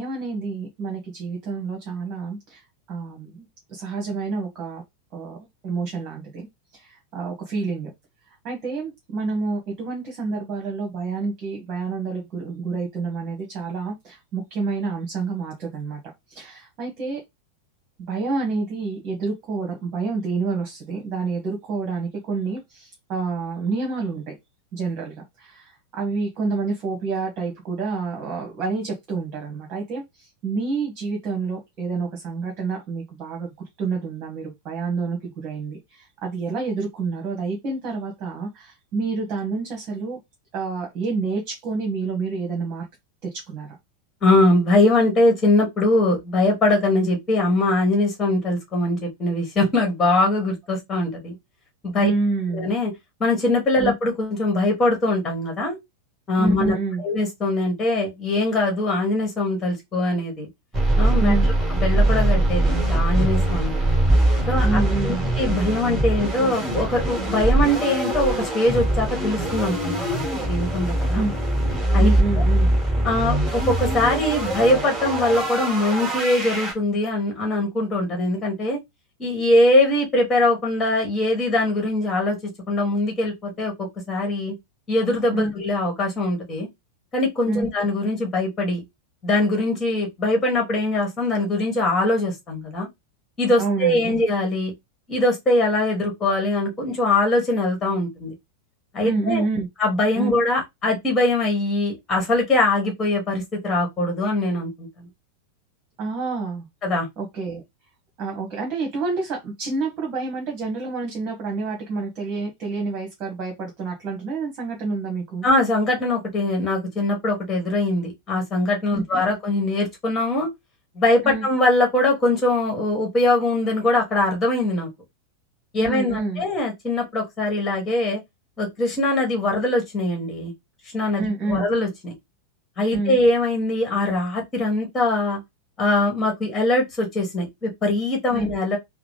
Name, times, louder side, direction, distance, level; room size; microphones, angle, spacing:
voice 1, 0.0-4.8 5.1-5.4 5.6-6.5 6.7-7.9 8.4-16.0 16.3-17.2 18.0-24.4 24.7-33.5 33.8-40.2 40.5-42.9 43.2-43.8 52.0-52.7 53.8-53.9 56.4-57.0 61.2-61.5 64.6-65.2 71.1-71.3 72.0-72.7 85.3-85.5 87.5-87.7 93.6-94.2 99.0-99.7 100.1-100.3 106.0-106.7 107.2-107.6 108.2-115.5 118.9-119.2 121.2-121.4 125.8-126.4 131.2-131.6 132.9-133.2 138.3-138.5, right 4 dB, 35° right, 1.2 m, -28 dB
voice 2, 44.2-51.3 51.8-52.1 52.5-52.9 53.2-55.8 56.3-60.5 61.0-61.3 61.7-63.7 64.5-71.2 71.9-72.1 73.0-78.8 79.2-82.4 82.7-84.5 84.9-86.7 87.1-88.8 89.2-92.9 93.4-94.7 95.1-98.3 98.9-99.4 99.8-105.1 106.8-107.1 115.4-120.5 120.9-124.9 125.7-128.2 128.6-130.5 130.9-132.1 132.8-135.4 135.8-138.8, left 2 dB, 20° left, 1.5 m, -22 dB
sound 1, 60.7-76.7, right 1 dB, 10° right, 1.7 m, -22 dB
3.7 x 2.1 x 3.3 m
figure-of-eight pair, 90°, 0 cm